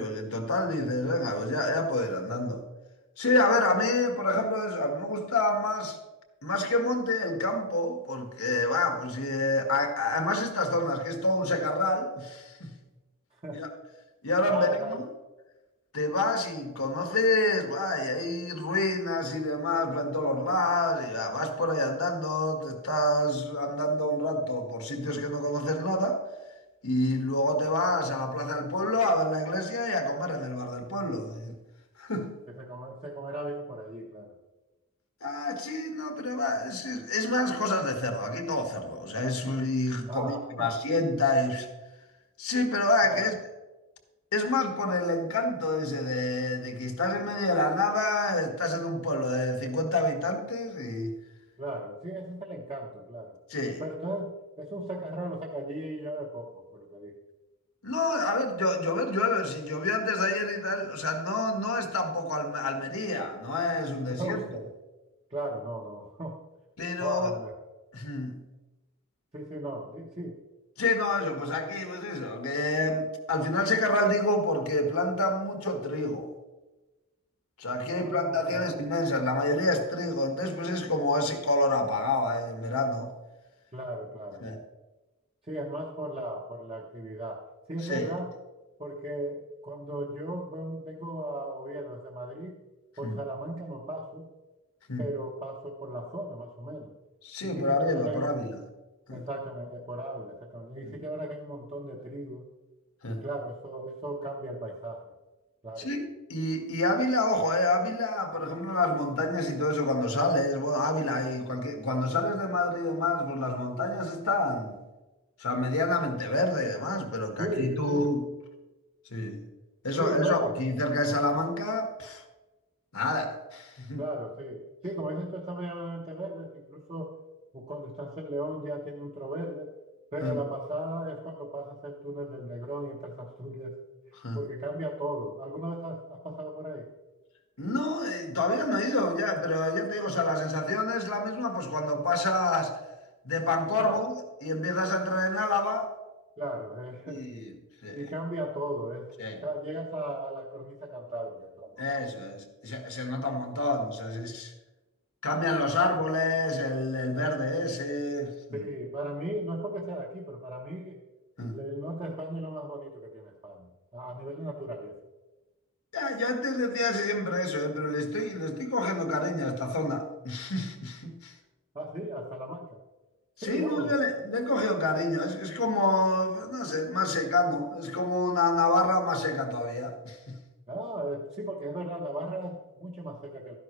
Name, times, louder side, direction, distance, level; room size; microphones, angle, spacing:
voice 1, 0.0-2.6 3.2-6.0 6.4-12.7 13.5-13.7 14.2-15.1 15.9-26.2 26.8-31.5 32.0-32.4 35.2-41.7 42.4-43.3 44.3-51.1 53.5-53.8 57.8-64.4 66.8-67.3 67.9-68.4 70.8-76.3 77.6-83.1 84.4-84.6 87.8-88.1 93.0-93.2 94.9-95.1 97.2-98.5 99.1-99.2 100.8-101.0 103.0-103.2 105.8-114.8 115.4-118.3 119.1-119.4 119.8-122.2 122.9-124.0 130.2-130.4 134.2-134.4 137.6-142.8 143.3-144.1 144.4-145.9 147.1-147.5 147.8-148.1 149.2-149.4 151.8-154.5 155.2-158.6 161.4-161.6 165.9-171.3 173.4-180.4, left 2 dB, 80° left, 1.7 m, -28 dB
voice 2, 13.3-13.7 14.5-15.0 32.5-34.3 40.1-40.8 43.0-43.3 51.6-53.4 53.8-57.1 64.2-64.7 65.3-66.4 67.0-67.5 69.3-70.4 77.8-78.7 83.7-84.5 85.4-88.3 88.8-92.6 93.0-94.3 95.0-97.0 97.4-98.4 99.1-102.4 103.1-105.0 105.6-105.9 117.4-118.2 120.0-120.6 124.0-127.2 127.5-129.7 130.1-133.8 134.3-136.9 143.8-144.1 146.4-147.2 147.9-149.1 149.4-151.7 155.8-156.0 158.5-161.0 161.4-165.0 171.7-172.8 173.4-174.0 180.7-183.6, right 1 dB, 25° right, 1.0 m, -36 dB
12.5 x 10.5 x 3.2 m
head